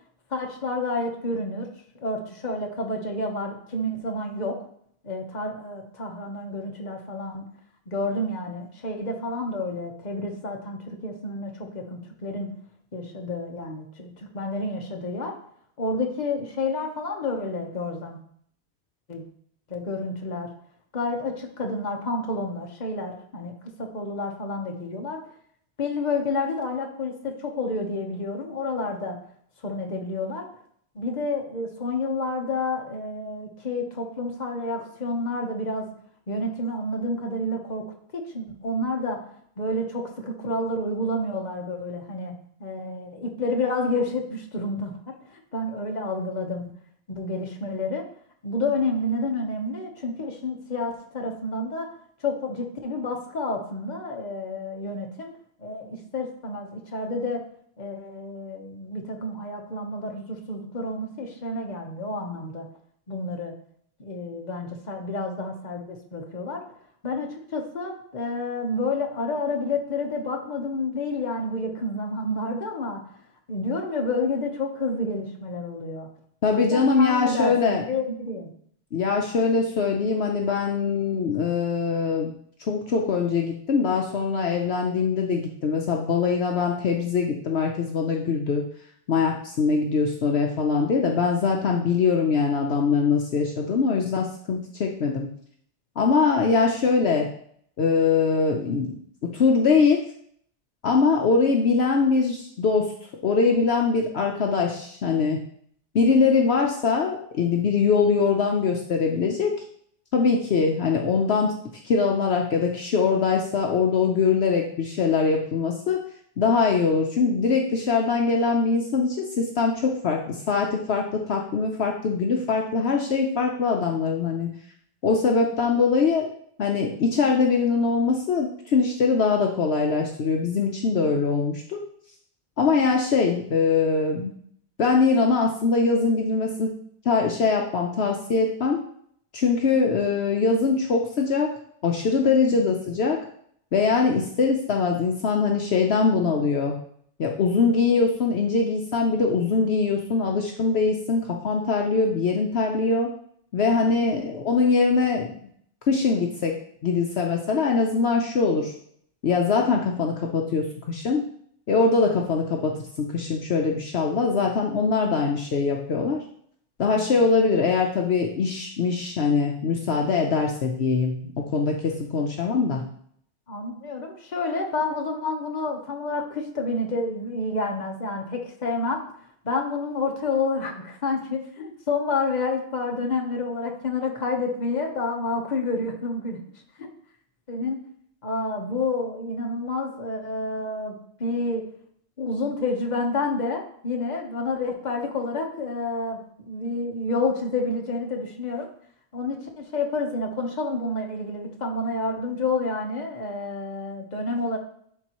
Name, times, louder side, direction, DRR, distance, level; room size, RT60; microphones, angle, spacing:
voice 1, 0.3-1.7 1.9-4.6 5.0-7.4 7.9-12.5 12.9-15.3 15.8-18.2 19.1-19.2 19.7-20.5 20.9-23.5 23.8-25.2 25.8-29.1 29.6-30.4 30.9-35.8 36.3-37.8 38.1-39.2 39.6-42.3 42.6-46.7 47.1-48.0 48.4-51.9 52.2-55.3 55.6-57.4 57.8-62.7 63.1-63.5 64.0-66.6 67.0-73.0 73.5-76.1 76.5-78.5 142.5-142.6 166.9-167.2 170.3-170.4 173.5-179.0 179.4-186.4 186.8-186.9 187.5-187.8 188.2-190.9 191.2-191.6 192.2-196.2 196.4-198.7 199.1-204.6, left 2 dB, 40° left, 2 dB, 1.1 m, -29 dB
voice 2, 76.4-77.8 78.9-82.3 82.6-88.6 89.1-95.3 96.0-97.3 97.8-98.9 99.3-100.0 100.8-102.9 103.2-105.4 105.9-109.5 110.1-111.5 111.8-116.0 116.4-124.5 125.0-126.3 126.6-131.8 132.6-134.3 134.8-136.7 137.0-138.8 139.3-141.5 141.8-143.2 143.7-146.7 147.2-153.1 153.5-155.3 155.9-156.5 156.8-158.7 159.2-161.3 161.7-166.2 166.8-172.8, left 4 dB, 65° left, 1 dB, 1.0 m, -22 dB
11.5 x 4.1 x 3.0 m, 0.64 s
omnidirectional pair, 1.2 m